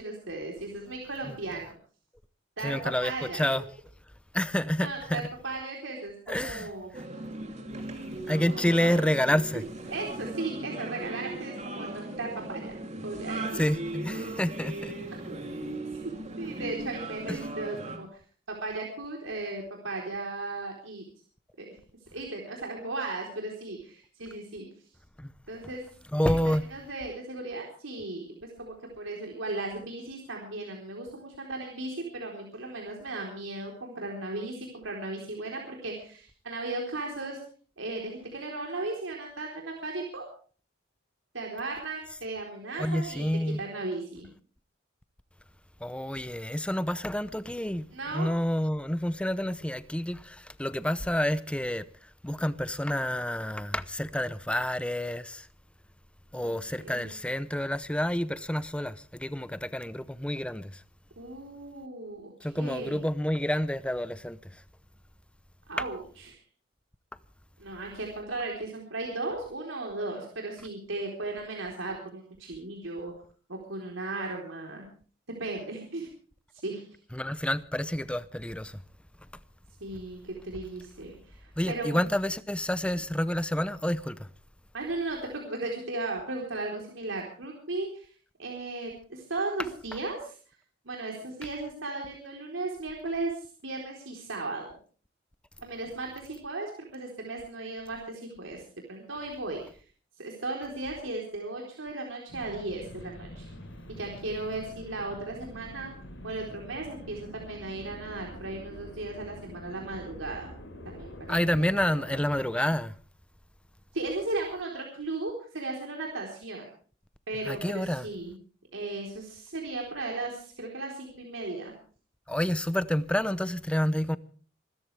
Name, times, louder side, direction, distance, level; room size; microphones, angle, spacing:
voice 1, 0.0-1.7 2.6-3.6 4.8-7.0 7.8-8.9 9.5-9.6 9.9-12.8 13.0-13.6 16.0-18.2 18.6-21.0 21.6-21.7 22.1-24.7 25.5-25.8 26.2-26.3 26.7-37.4 37.8-40.3 41.3-43.3 43.6-44.3 47.9-48.3 56.4-56.5 56.8-57.3 61.2-63.0 65.7-66.4 67.6-73.1 73.5-74.8 75.4-76.1 76.6-76.8 79.8-82.1 84.7-88.1 88.4-90.4 90.9-94.7 95.6-98.6 98.9-99.8 100.2-103.5 103.9-105.9 106.2-110.5 110.9-111.4 111.9-112.0 113.9-116.7 117.3-118.4 118.7-121.7, right 2 dB, 85° right, 4.0 m, -36 dB
voice 2, 2.6-3.6 4.3-5.2 6.3-6.7 7.0-7.1 8.3-9.6 13.5-14.9 17.3-17.4 25.2-25.3 26.1-26.6 42.8-43.6 45.8-47.9 48.1-51.9 52.2-55.5 56.3-60.8 62.4-64.4 77.1-78.8 81.6-84.3 111.3-112.9 117.5-118.1 122.3-124.2, left 1 dB, 5° left, 0.7 m, -29 dB
sound 1, 6.9-18.0, right 2 dB, 35° right, 3.1 m, -38 dB
sound 2, 102.3-112.4, left 1 dB, 75° left, 6.3 m, -45 dB
25.5 x 14.0 x 3.4 m
head